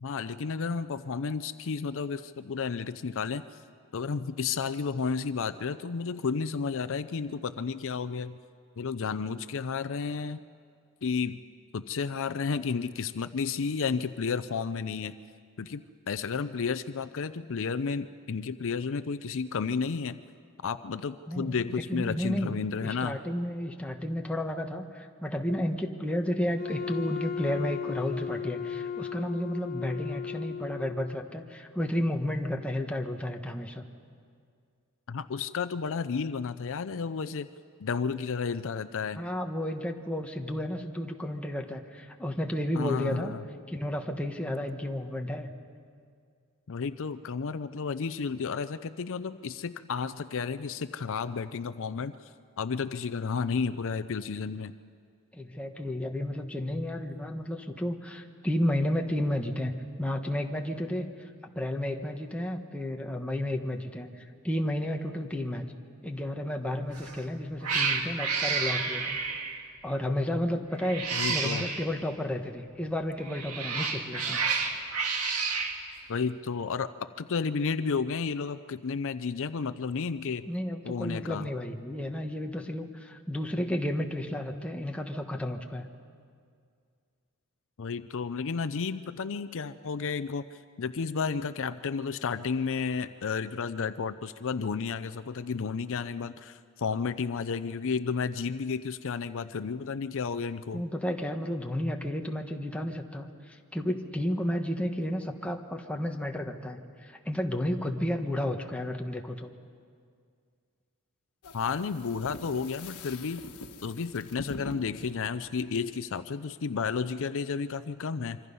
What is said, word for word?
हाँ, लेकिन अगर हम परफॉर्मेंस की मतलब इसका पूरा एनालिटिक्स निकालें, तो अगर हम इस साल की परफॉर्मेंस की बात करें तो मुझे खुद नहीं समझ आ रहा है कि इनको पता नहीं क्या हो गया है। ये लोग जानबूझ के हार रहे हैं कि खुद से हार रहे हैं कि इनकी किस्मत नहीं सी या इनके प्लेयर फॉर्म में नहीं है। क्योंकि ऐसा अगर हम प्लेयर्स की बात करें तो प्लेयर में इनके प्लेयर्स में कोई किसी कमी नहीं है। आप मतलब खुद नहीं देखो, लेकिन इसमें नहीं रचिन रविंद्र नहीं है ना। स्टार्टिंग में स्टार्टिंग में थोड़ा लगा था, बट अभी ना इनके प्लेयर देखे एक, एक तो उनके प्लेयर में एक राहुल त्रिपाठी है, उसका ना मुझे मतलब बैटिंग एक्शन ही बड़ा गड़बड़ सा लगता है। वो इतनी मूवमेंट करता है, हिलता डुलता रहता है हमेशा। हाँ, उसका तो बड़ा रील बना था, याद है जब वो ऐसे डमरू की तरह हिलता रहता है। हाँ वो इनफैक्ट वो सिद्धू है ना, सिद्धू जो कमेंट्री करता है, उसने तो ये भी बोल दिया था हाँ, कि नोरा फतेही से ज्यादा इनकी मूवमेंट है। वही तो कमर मतलब अजीब सी हिलती है। और ऐसा कहते हैं कि मतलब इससे आज तक कह रहे हैं कि इससे खराब बैटिंग का फॉर्मेट अभी तक किसी का रहा नहीं है पूरे आईपीएल सीजन में। Exactly exactly. अभी मतलब चेन्नई यार इस बार मतलब सोचो, तीन महीने में तीन मैच जीते हैं। मार्च में एक मैच जीते थे, अप्रैल में एक मैच जीते हैं, फिर अ, मई में एक मैच जीते हैं। तीन महीने में टोटल तीन मैच। ग्यारह में बारह मैचेस खेले हैं, जिसमें से तीन जीते हैं, बाकी सारे लॉस हुए। और हमेशा मतलब पता है, वही ये तो लोग हमेशा टेबल टॉपर रहते थे, इस बार भी टेबल टॉपर है नीचे प्लेस में। वही तो और अब तक तो एलिमिनेट भी हो गए हैं ये लोग। अब कितने मैच जीत जाए कोई मतलब नहीं इनके नहीं अब तो वो कोई होने का। मतलब नहीं भाई, ये है ना, ये भी बस ये लोग दूसरे के गेम में ट्विस्ट ला सकते हैं, इनका तो सब खत्म हो चुका है। वही तो, लेकिन अजीब पता नहीं क्या हो गया इनको। जबकि इस बार इनका कैप्टन मतलब स्टार्टिंग में अ, ऋतुराज गायकवाड़, तो उसके बाद धोनी आ गया। सबको था कि धोनी के आने के बाद फॉर्म में टीम आ जाएगी, क्योंकि एक दो मैच जीत भी गई थी उसके आने के बाद, फिर भी पता नहीं क्या हो गया इनको। नहीं पता है क्या है, मतलब धोनी अकेले तो मैच जिता नहीं सकता, क्योंकि टीम को मैच जीतने के लिए ना सबका परफॉर्मेंस मैटर करता है। इनफैक्ट धोनी खुद भी यार बूढ़ा हो चुका है, अगर तुम देखो तो। हाँ नहीं, बूढ़ा तो हो गया बट फिर भी उसकी फिटनेस अगर हम देखे जाएं उसकी एज के हिसाब से, तो उसकी बायोलॉजिकल एज अभी काफी कम है।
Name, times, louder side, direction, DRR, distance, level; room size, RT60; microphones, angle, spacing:
voice 1, 0.0-3.4 3.9-8.4 8.8-10.4 11.0-11.4 11.7-15.1 15.6-20.2 20.6-23.2 35.1-37.5 37.8-39.2 42.7-43.4 46.7-52.2 52.6-54.7 71.1-71.7 76.1-80.5 80.8-81.5 87.8-90.5 90.8-100.8 111.5-113.4 113.8-118.4, left 5 dB, 60° left, 12 dB, 0.5 m, -32 dB
voice 2, 21.3-21.6 21.9-22.5 22.8-33.8 39.2-43.3 43.7-45.5 55.3-61.1 61.5-65.7 66.0-69.2 69.8-74.4 80.5-85.8 100.7-109.5, left 1 dB, 5° left, 3 dB, 1.3 m, -32 dB
Wind instrument woodwind instrument, 26.5-31.3, left 7 dB, 40° left, 1.3 m, -36 dB
Cat, 66.9-67.2 67.6-69.7 70.8-71.9 73.2-75.8, right 5 dB, 80° right, 2.0 m, -30 dB
sound 1, 111.4-116.2, left 2 dB, 85° left, 1.4 m, -45 dB
26.0 x 24.5 x 5.5 m, 2.2 s
head